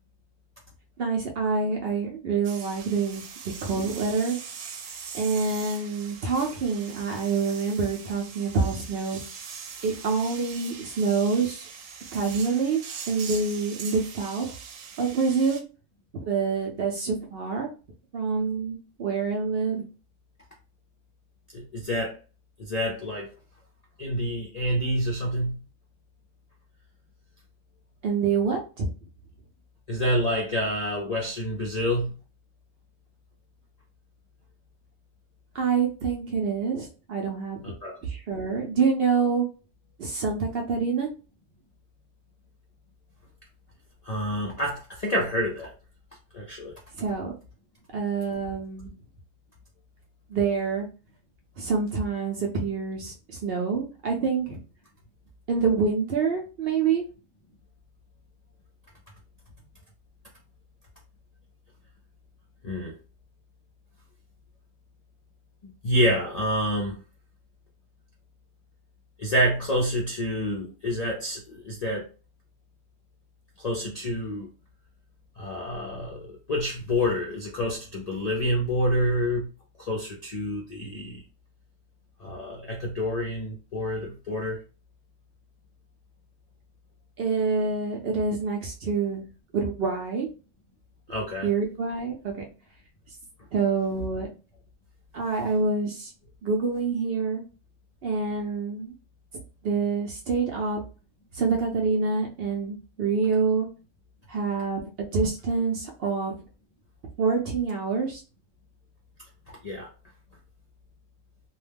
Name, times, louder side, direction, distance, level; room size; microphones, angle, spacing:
voice 1, 1.0-3.2 3.6-4.4 5.1-9.2 9.8-11.7 12.1-12.8 13.1-14.5 15.0-15.6 16.3-17.7 18.1-19.8 28.0-28.9 35.5-37.6 38.0-39.5 40.0-41.1 47.0-47.3 47.9-48.9 50.3-50.9 51.6-54.6 55.5-57.0 87.2-89.2 89.5-90.3 91.4-92.4 93.5-94.3 95.1-96.1 96.4-97.4 98.0-98.9 99.6-100.8 101.3-103.7 104.3-106.3 107.2-108.2, right 4 dB, 60° right, 0.7 m, -26 dB
sound 1, 2.4-15.6, right 6 dB, 85° right, 1.0 m, -41 dB
voice 2, 21.5-22.2 22.6-23.3 24.0-25.6 29.9-32.1 37.6-38.0 44.0-45.7 46.3-46.7 62.6-62.9 65.6-67.0 69.2-72.1 73.6-74.5 75.4-79.5 79.8-81.2 82.2-84.6 91.1-91.5 109.6-109.9, equal, 55° left, 0.4 m, -28 dB
2.3 x 2.1 x 3.3 m
omnidirectional pair, 1.4 m